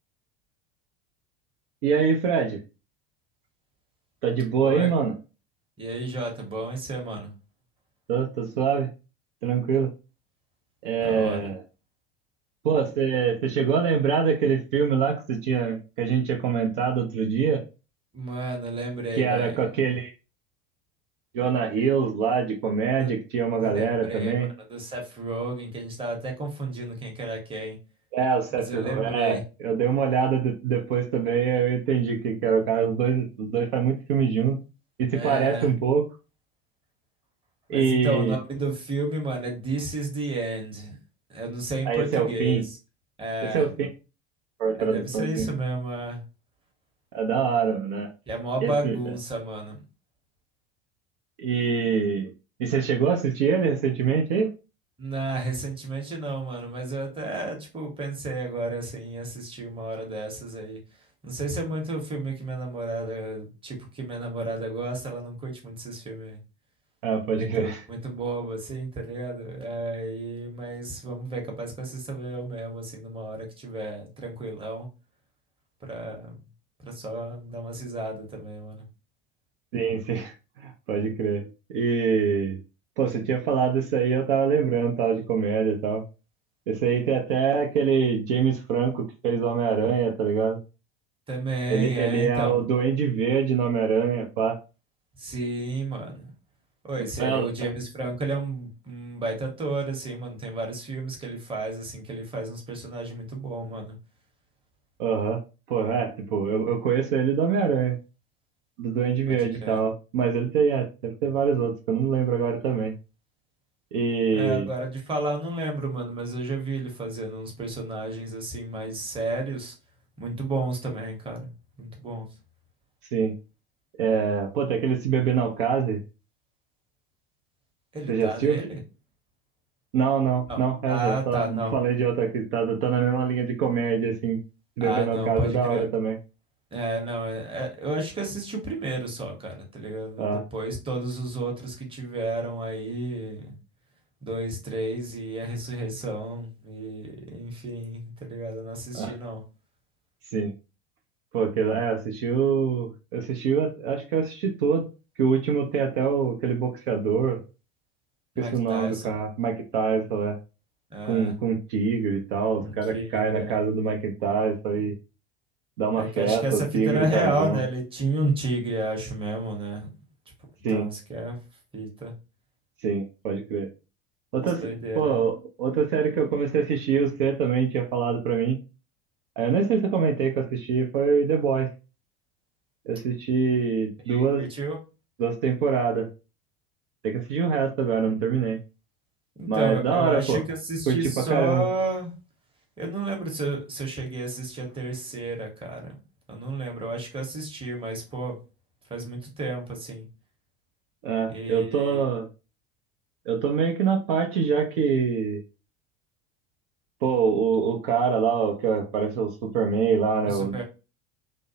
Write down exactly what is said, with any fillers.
E aí, Fred? Tá de boa aí, Oi. mano? E aí, Jota, bom e você, mano? Tô, tô suave? Tranquilo? Da hora. É... Pô, você você chegou a lembrar daquele filme lá que você tinha, que a gente tinha comentado outro dia? Mano, Que lembrei, era com velho. aquele Jonah Hills lá de comédia, que tinha uma galera Lembrei, também. mano, do Seth Rogen, que a gente tava até confundindo quem que era quem. É, o Mas Seth eu Rogen. lembrei. É, eu dei uma olhada de- depois também, eu entendi o que que era o cara. Os dois, os dois fazem muito filme juntos e se parecem um É. pouco. Mas então, o E nome do filme, mano, é This is the End. Eu não sei em aí esse é o fim. português. Esse é o É, fim, por é, deve tradução ser isso assim. mesmo. É, É da hora, né? E é mó E assim, bagunça, mano. E, e você chegou a assistir ele recentemente aí? Não, recentemente não, mano, mas eu até, tipo, pensei agora, assim, em assistir uma hora dessas aí. Não sei se é muito o filme que minha namorada, tipo, que minha namorada gosta, ela não curte muito esses filmes Ah, pode muito, crer. muito bobo, assim, tá ligado? Aí, mas vamos ver, capaz que eu assista eu mesmo, assim, numa hora que tiver tranquilão, pra, pra só dar uma risada também, mano. Sim, sim, pode crer. E, pô, você tinha falado isso aí, eu tava lembrando, tal, de comédia e tal. Esse aí tem até aquele James Franco que fez o Homem-Aranha, tá ligado? Ele, Também, ele é, é o então, Duende Verde no Homem-Aranha, pá. sim, mano. Ô, esse, o É, James Franco, ele é um, um baita ator, assim, mano. Tem vários filmes que ele faz, assim, que ele faz uns personagens muito bons, mano. aham. Pô, é, tipo, eu, eu conheço ele do Homem-Aranha, do Duende Pode Verde e crer. tal. Mas ele tem, é, deve ter vários outros, que eu não lembro agora também. É, E, agora de falar eu não lembro, mano, mas eu já vi ele fazendo uns personagens, assim, mais sérios, muito bons também, cara. Muito bons. sim. É, pô, tem aquele Se Beber Não Case, Ele você já tá assistiu? nele? Não, não, Não. não, é, eu Ah, tá, só não. falei de outra que tá, tá na mesma linha de comédia, assim, Se Beber Ah, Não não, Case é pode da hora crer. também. É, não, é, é- eu acho que assisti o primeiro só, cara, tá ligado? Tá, Depois todos os outros que tiveram aí. Dois, três e a ressurreição e enfim, tá ligado? Eu não assisti ah, não. sim. Pô, aquele, é, assistiu, assistiu, acho que eu assisti todo, que o último tem até o, aquele boxeador, esqueci o Mike nome do Tyson. cara, Mike Tyson, né? Com, Ah, com um tigre e tal, os um caras caem tigre, na é. casa do Mike Tyson e dá É uma que acho que festa, o essa fita era tigre tá real, né? bom. Ele tinha um tigre, acho mesmo, né? Tipo, então, Sim, isso que é a fita. sim, pode crer. Outra, Essa doideira. pô, outra série que eu comecei a assistir, você também tinha falado pra mim, aí eu nem sei se eu comentei que eu assisti, foi The Boys. Eu assisti E duas, curtiu? duas temporadas. Tem que assistir o resto agora, eu não terminei. Então, Mas eu da eu hora, acho que pô. assisti Curti pra caramba. só. Eu não lembro se eu, se eu cheguei a assistir a terceira, cara. Eu não lembro, eu acho que eu assisti, mas, pô, faz muito tempo, assim. É, eu E. tô, eu tô meio que na parte já que, pô, o, o cara lá, o que parece o Superman lá, O né? O, Super.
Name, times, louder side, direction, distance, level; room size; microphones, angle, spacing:
voice 1, 1.8-2.6 4.2-5.1 8.1-8.9 9.4-9.9 10.8-11.6 12.6-17.6 19.2-20.1 21.3-24.5 28.1-29.4 29.6-34.6 35.0-36.1 37.7-38.4 41.9-42.6 43.4-43.9 44.6-45.5 47.1-48.1 48.6-49.0 51.4-52.3 52.6-54.5 67.0-67.8 79.7-82.6 83.0-86.0 86.7-90.6 91.7-94.6 97.2-97.5 105.0-105.4 105.7-108.0 108.8-112.9 113.9-114.7 123.1-123.4 124.0-126.0 128.1-128.6 129.9-134.4 134.8-136.2 140.2-140.4 148.9-149.1 150.3-150.5 151.3-154.9 155.2-157.4 158.4-160.4 161.0-164.9 165.8-167.6 170.6-170.8 172.8-173.7 174.3-174.7 175.0-178.6 179.4-181.7 182.9-184.4 185.2-186.1 187.0-188.6 189.5-190.4 190.9-191.7 201.0-202.3 203.3-205.4 207.0-210.6, right 6 dB, 65° right, 0.5 m, -24 dB
voice 2, 5.8-7.3 11.0-11.5 18.1-19.6 23.0-23.1 23.6-24.4 24.7-27.8 28.6-29.4 35.1-35.7 37.7-41.0 41.3-42.6 43.2-43.7 44.8-46.2 48.3-49.8 55.0-60.8 61.2-66.4 67.3-74.9 75.8-76.4 76.8-78.9 91.3-92.6 95.2-96.2 96.8-104.0 109.3-109.8 114.3-119.7 120.2-121.5 121.8-122.3 127.9-128.8 130.5-130.6 130.9-131.8 134.8-135.9 136.7-143.6 144.2-149.4 158.3-159.1 160.9-161.3 162.6-163.6 166.0-169.9 170.7-171.4 171.7-172.1 174.4-175.3 184.1-184.8 189.4-192.1 192.8-196.0 196.3-198.4 198.9-200.1 201.3-202.0 210.3-210.6, right 2 dB, 20° right, 0.8 m, -31 dB
2.6 x 2.0 x 2.7 m
figure-of-eight pair, 75°, 30 cm